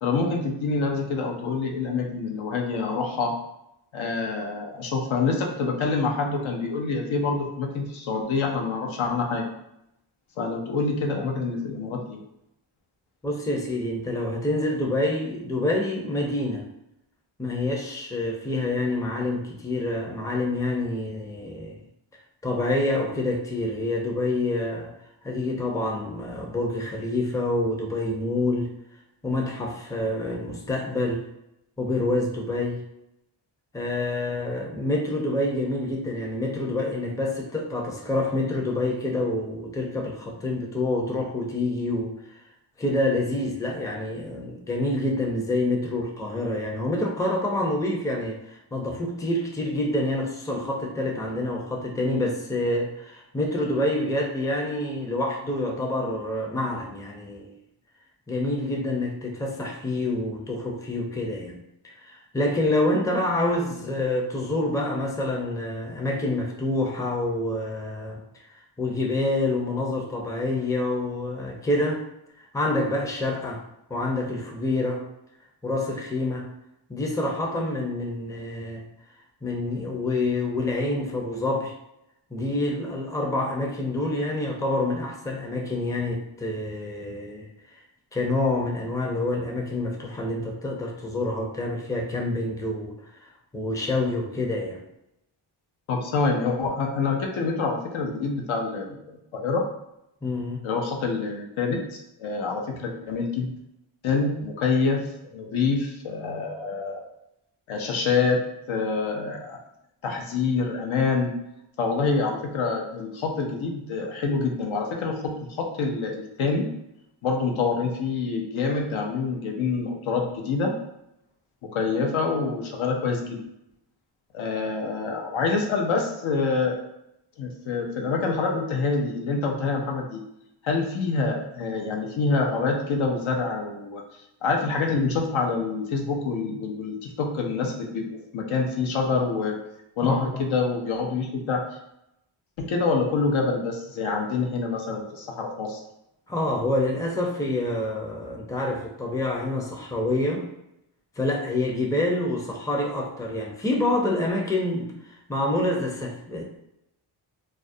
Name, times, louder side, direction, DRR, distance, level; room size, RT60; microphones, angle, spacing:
voice 1, 0.0-3.3 3.9-9.4 10.4-12.2 95.9-99.6 100.6-103.5 104.0-105.0 105.3-107.0 107.7-108.4 108.7-109.6 110.0-111.3 111.8-116.6 117.2-120.7 121.7-123.4 124.3-126.8 127.4-130.2 130.6-134.0 134.4-139.6 140.0-141.6 142.6-145.8, left 4 dB, 70° left, 1 dB, 0.6 m, -26 dB
voice 2, 13.2-16.6 17.4-21.8 22.4-24.9 25.2-28.7 29.2-31.2 31.8-32.8 33.7-42.1 42.8-57.5 58.3-61.6 61.8-68.2 68.8-72.0 72.4-73.6 73.9-75.0 75.6-76.5 76.9-78.8 79.4-81.7 82.3-87.5 88.1-92.9 93.5-94.8 100.2-100.6 140.0-140.4 146.3-150.4 151.2-156.4, left 2 dB, 5° left, 0 dB, 0.5 m, -27 dB
2.4 x 2.0 x 2.5 m, 0.82 s
cardioid pair, 45°, 50 cm